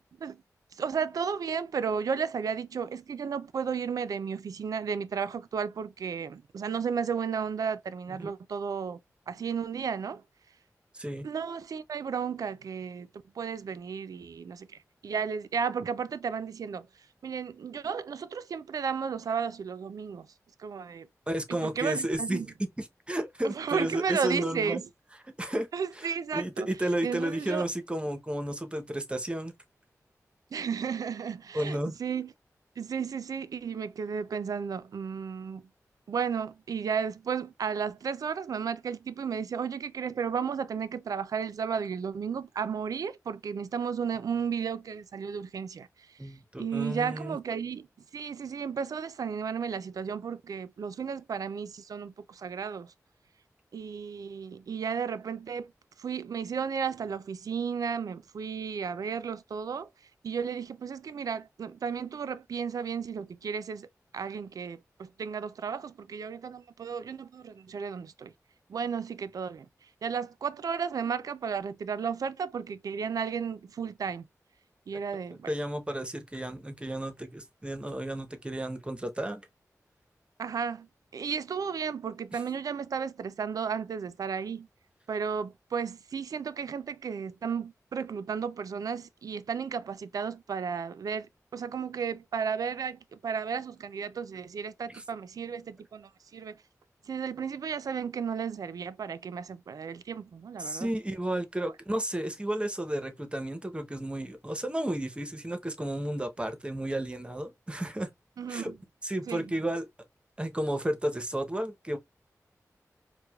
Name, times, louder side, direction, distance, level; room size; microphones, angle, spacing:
voice 1, 0.7-9.0 9.3-10.2 11.2-13.1 13.4-16.9 17.2-20.3 20.6-21.1 21.5-22.5 23.4-24.9 25.7-26.7 27.0-27.7 30.5-32.3 32.8-35.6 36.1-45.9 46.2-46.3 46.6-47.9 48.1-52.9 53.7-55.7 56.0-59.9 60.2-63.9 64.1-68.3 68.7-69.7 70.0-74.3 74.9-75.5 80.4-80.9 81.1-84.7 85.1-96.6 97.1-100.9 108.4-108.7 109.2-109.5, right 6 dB, 80° right, 0.3 m, -33 dB
voice 2, 10.9-11.3 21.3-22.5 22.8-24.8 25.4-25.7 25.9-29.5 31.5-32.0 46.2-47.4 75.5-79.4 82.3-82.4 94.9-95.0 100.6-108.1 108.5-108.7 109.0-109.9 110.4-112.0, right 1 dB, 15° right, 0.7 m, -32 dB
4.6 x 2.1 x 2.2 m
wide cardioid pair, 85°, 6 cm